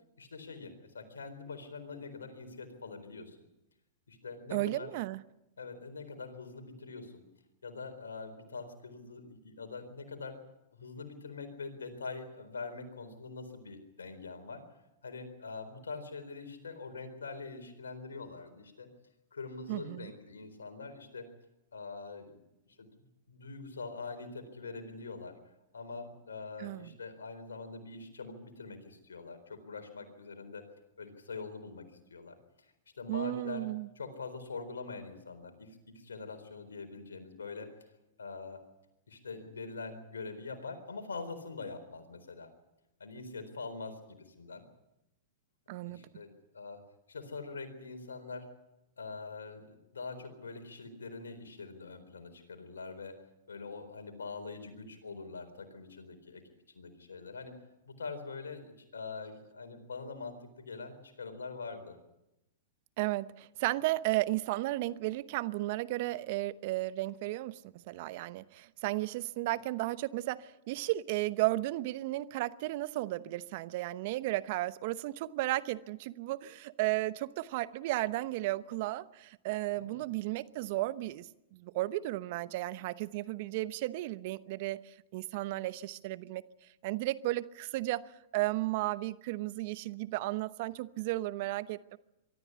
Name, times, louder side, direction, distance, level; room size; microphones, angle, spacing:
voice 1, 0.2-3.4 4.1-4.9 5.6-7.2 7.6-10.4 10.8-14.6 15.0-18.9 19.3-21.3 21.7-22.4 22.8-25.4 25.7-30.7 31.0-33.6 34.0-37.7 38.2-38.6 39.1-42.5 43.0-44.6 45.8-46.8 47.1-48.5 49.0-56.4 56.7-57.5 57.8-62.0 79.7-80.0, left 4 dB, 90° left, 4.1 m, -44 dB
voice 2, 4.5-5.2 19.7-20.1 26.6-26.9 33.1-33.9 45.7-46.0 63.0-86.4 86.8-88.0 88.3-92.0, right 18 dB, 55° right, 0.9 m, -34 dB
23.5 x 13.5 x 9.6 m
hypercardioid pair, 115°, 0 cm